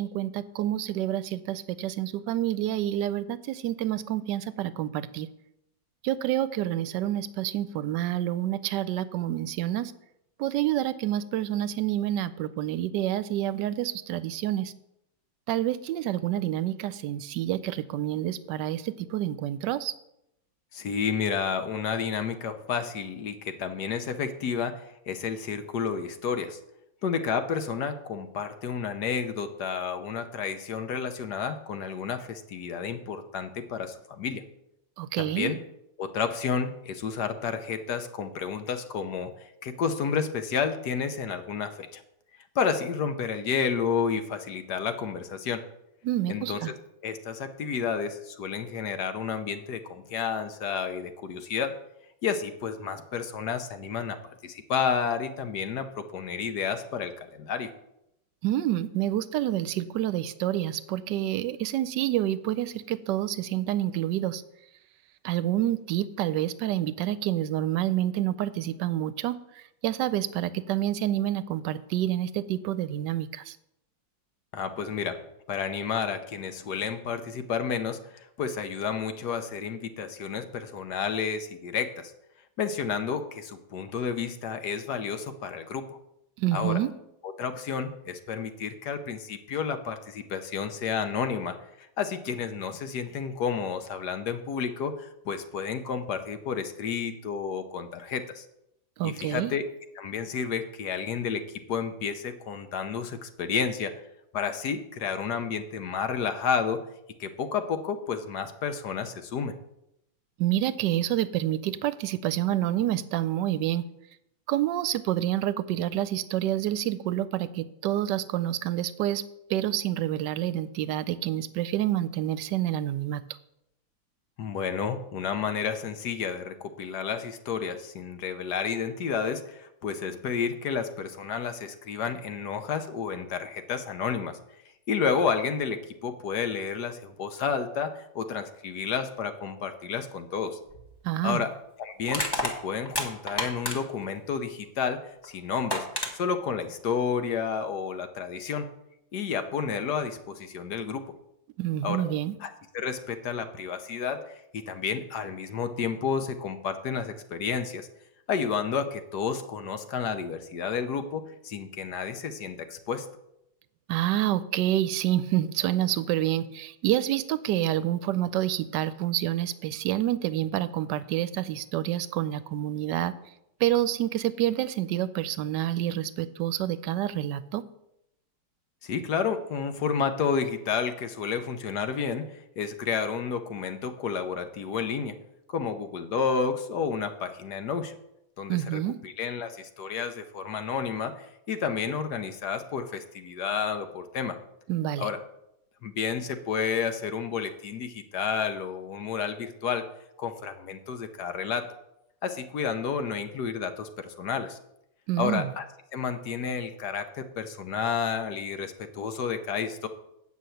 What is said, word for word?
en cuenta cómo celebra ciertas fechas en su familia y la verdad se siente más confianza para compartir. Yo creo que organizar un espacio informal o una charla, como mencionas, podría ayudar a que más personas se animen a proponer ideas y a hablar de sus tradiciones. Tal vez tienes alguna dinámica sencilla que recomiendes para este tipo de encuentros. Sí, mira, una dinámica fácil y que también es efectiva es el círculo de historias, donde cada persona comparte una anécdota o una tradición relacionada con alguna festividad importante para su familia. Ok, También, otra opción es usar tarjetas con preguntas como ¿qué costumbre especial tienes en alguna fecha? Para así romper el hielo y facilitar la conversación. mm, me gusta. Entonces, estas actividades suelen generar un ambiente de confianza y de curiosidad, y así pues más personas se animan a participar y también a proponer ideas para el calendario. Mm, me gusta lo del círculo de historias porque es sencillo y puede hacer que todos se sientan incluidos. ¿Algún tip tal vez para invitar a quienes normalmente no participan mucho? Ya sabes, para que también se animen a compartir en este tipo de dinámicas. Ah, pues mira, para animar a quienes suelen participar menos, pues ayuda mucho a hacer invitaciones personales y directas, mencionando que su punto de vista es valioso para el grupo. Ahora, Ujú. otra opción es permitir que al principio la participación sea anónima, así quienes no se sienten cómodos hablando en público, pues pueden compartir por escrito o con tarjetas. Y Ok. fíjate que también sirve que alguien del equipo empiece contando su experiencia para así crear un ambiente más relajado y que poco a poco pues más personas se sumen. Mira que eso de permitir participación anónima está muy bien. ¿Cómo se podrían recopilar las historias del círculo para que todos las conozcan después, pero sin revelar la identidad de quienes prefieren mantenerse en el anonimato? Bueno, una manera sencilla de recopilar las historias sin revelar identidades, pues es pedir que las personas las escriban en hojas o en tarjetas anónimas. Y luego alguien del equipo puede leerlas en voz alta o transcribirlas para compartirlas con todos. Ah, Ahora, también se pueden juntar en un documento digital sin nombres, solo con la historia o la tradición, y ya ponerlo a disposición del grupo. mm, muy Ahora, bien. así se respeta la privacidad y también al mismo tiempo se comparten las experiencias, ayudando a que todos conozcan la diversidad del grupo sin que nadie se sienta expuesto. Ah, ok, sí, suena súper bien. ¿Y has visto que algún formato digital funciona especialmente bien para compartir estas historias con la comunidad, pero sin que se pierda el sentido personal y respetuoso de cada relato? Sí, claro, un formato digital que suele funcionar bien es crear un documento colaborativo en línea, como Google Docs o una página en Notion, donde se Ujú. recopilen las historias de forma anónima y también organizadas por festividad o por tema. Vale. Ahora, también se puede hacer un boletín digital o un mural virtual con fragmentos de cada relato, así cuidando no incluir datos personales. Ahora, Mm. así se mantiene el carácter personal y respetuoso de cada historia.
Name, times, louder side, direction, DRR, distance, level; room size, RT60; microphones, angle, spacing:
voice 1, 0.0-5.3 6.0-9.9 10.4-14.7 15.5-19.9 35.0-35.5 46.0-46.7 58.4-64.4 65.2-73.6 86.4-86.9 99.0-99.5 110.4-113.9 114.5-119.2 119.5-123.3 141.0-141.4 151.6-152.4 163.9-173.1 173.6-177.7 188.5-189.0 194.7-195.1 205.1-205.5, right 13 dB, 75° right, 15 dB, 1.1 m, -28 dB
voice 2, 20.7-26.6 27.0-34.4 35.2-35.6 36.0-42.0 42.5-45.6 46.3-46.6 47.0-51.7 52.2-54.2 54.4-57.7 74.5-75.2 75.5-82.1 82.6-86.0 86.5-86.8 87.4-91.5 92.0-98.4 99.0-99.7 100.0-103.9 104.3-106.8 107.2-109.5 124.4-134.4 134.9-140.6 141.2-141.5 141.8-145.9 146.1-148.7 149.1-151.0 151.8-152.0 152.4-157.9 158.3-163.1 178.8-185.2 185.5-188.0 188.4-194.4 195.0-195.2 195.8-199.9 200.2-201.7 202.2-204.6 205.2-205.6 205.9-209.9, left 6 dB, 65° left, 9 dB, 1.3 m, -31 dB
Crushing, 140.7-140.9 142.1-144.0 145.2-145.3 145.7-146.1, equal, 15° left, 1.1 m, -30 dB
8.4 x 5.7 x 7.7 m, 0.81 s
omnidirectional pair, 2.1 m